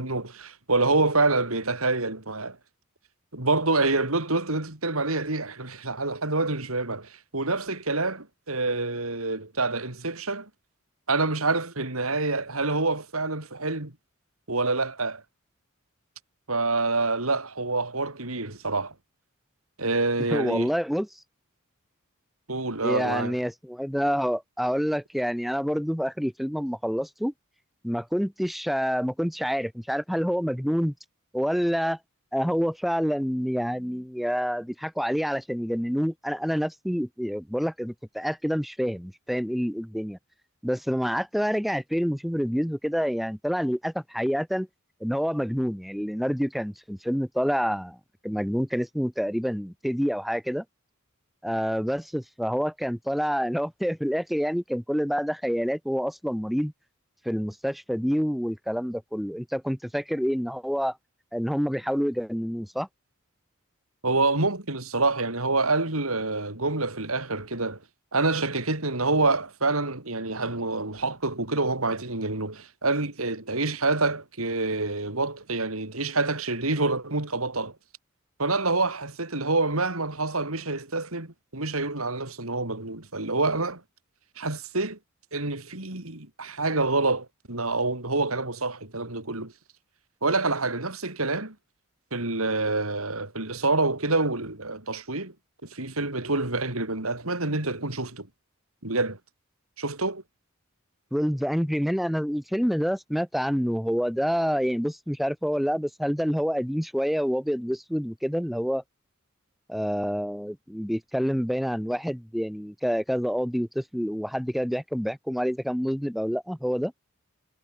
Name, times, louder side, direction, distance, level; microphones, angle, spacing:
voice 1, 0.0-2.6 3.3-10.5 11.1-13.9 14.5-15.2 16.5-18.9 19.8-20.7 22.5-23.4 64.0-67.8 68.1-77.7 78.4-83.8 84.4-85.0 85.3-89.5 90.2-91.5 92.1-95.3 95.6-98.3 98.8-99.2 99.8-100.2, right 3 dB, 85° right, 4.5 m, -27 dB
voice 2, 20.3-21.1 22.8-27.3 27.8-30.9 31.3-32.0 32.3-40.2 40.6-44.7 45.0-48.0 48.2-50.6 51.4-56.7 57.2-61.0 61.3-62.9 101.1-108.8 109.7-116.9, equal, ahead, 4.4 m, -27 dB
head